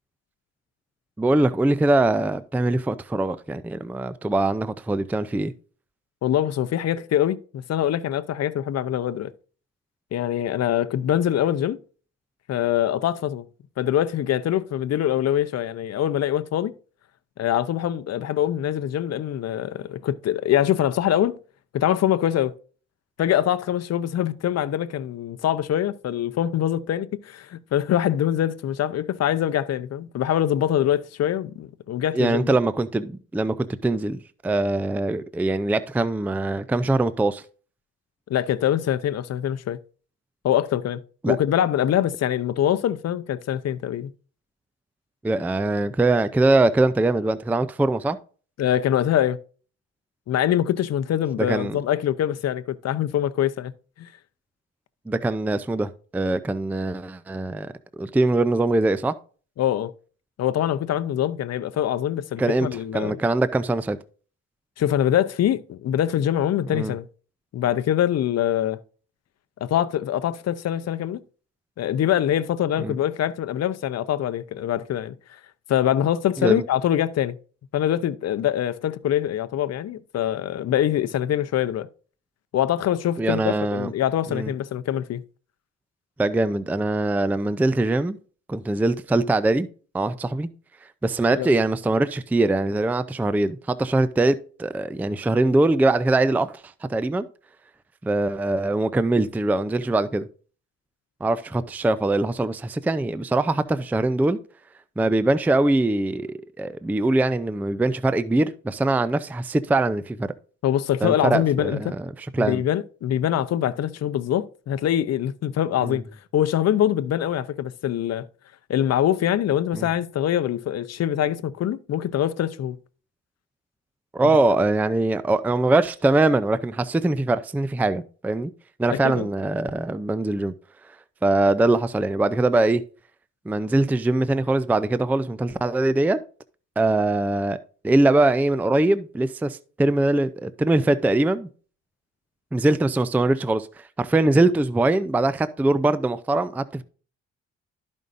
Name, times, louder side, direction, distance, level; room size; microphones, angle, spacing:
voice 1, 1.2-5.5 32.1-37.4 41.2-41.4 45.2-48.2 51.4-51.8 55.1-57.7 58.0-59.1 62.4-62.7 62.9-64.0 66.7-66.9 72.8-73.0 76.4-76.6 83.2-83.9 84.3-84.5 86.2-88.2 88.5-89.7 89.9-90.5 91.0-96.6 96.9-97.3 98.0-100.3 101.2-104.4 105.0-110.3 111.0-112.6 115.8-116.0 119.7-119.9 124.1-128.5 128.8-130.5 131.2-132.8 133.5-136.2 136.8-137.6 137.8-141.5 142.5-146.8, right 2 dB, 5° right, 0.4 m, -22 dB
voice 2, 6.2-9.3 10.1-11.8 12.5-13.4 13.8-16.7 17.4-21.4 21.7-22.5 23.2-32.6 38.3-39.8 40.4-41.0 41.3-44.1 48.6-49.4 50.3-53.7 54.0-54.1 59.6-59.9 60.4-63.2 64.8-67.1 67.5-68.8 69.6-71.2 71.8-75.1 75.7-77.4 77.7-81.9 82.5-85.2 91.3-91.5 110.6-112.0 112.4-116.0 116.3-118.3 118.7-122.8 128.9-129.3, left 11 dB, 60° left, 0.6 m, -24 dB
12.5 x 5.3 x 2.5 m
cardioid pair, 90°, 30 cm